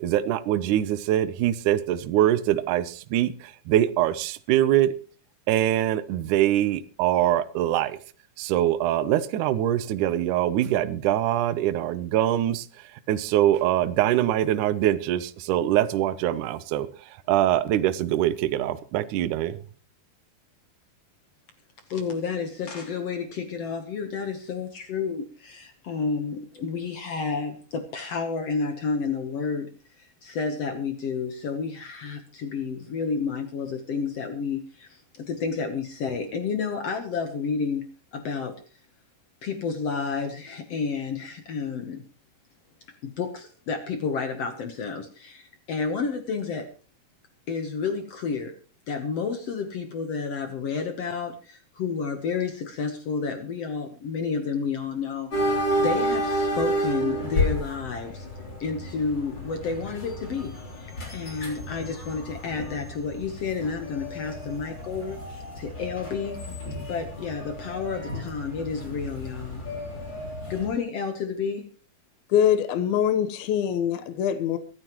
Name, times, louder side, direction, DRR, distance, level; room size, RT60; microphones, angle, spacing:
voice 1, 0.0-5.0 5.5-8.0 8.4-19.6, right 12 dB, 75° right, 13 dB, 2.0 m, -23 dB
voice 2, 21.9-29.7 30.0-38.6 39.4-42.0 43.0-46.7 47.5-48.6 48.9-58.3 58.6-66.4 66.9-69.6 70.5-71.7, left 5 dB, 65° left, 7 dB, 1.6 m, -30 dB
sound 1, 55.3-70.7, equal, 30° left, 3.8 m, -31 dB
voice 3, 72.3-74.6, left 9 dB, 80° left, 9 dB, 3.0 m, -23 dB
24.0 x 11.0 x 3.0 m, 0.38 s
omnidirectional pair, 4.3 m